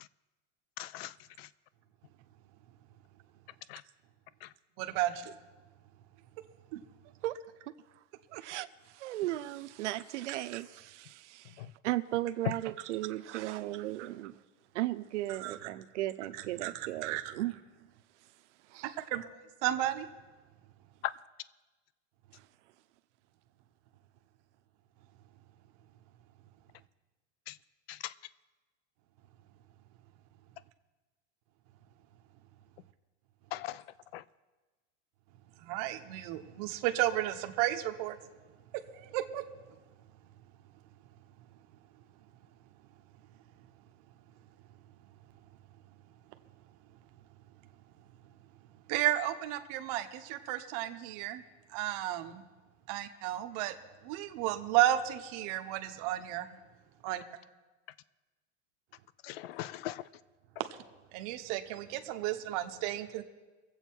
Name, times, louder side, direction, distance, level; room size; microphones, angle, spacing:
voice 1, 0.8-1.5 3.7-3.8 4.4-4.5 11.6-11.7 27.5-27.6 27.9-28.1 33.5-33.8 34.1-34.2 59.2-60.1, left 14 dB, 55° left, 0.5 m, -41 dB
voice 2, 4.8-5.1 6.7-6.8 8.3-8.4 15.4-15.6 16.6-17.3 19.0-19.2 19.6-20.1 35.6-38.2 39.0-39.4 48.9-51.4 51.7-52.4 52.9-53.7 54.0-56.6 57.0-57.2 61.1-63.2, right 13 dB, 30° right, 0.7 m, -33 dB
voice 3, 8.4-14.3 14.7-17.5 18.7-19.0, right 15 dB, 70° right, 0.7 m, -36 dB
23.0 x 8.1 x 4.5 m
supercardioid pair, 180°, 37 cm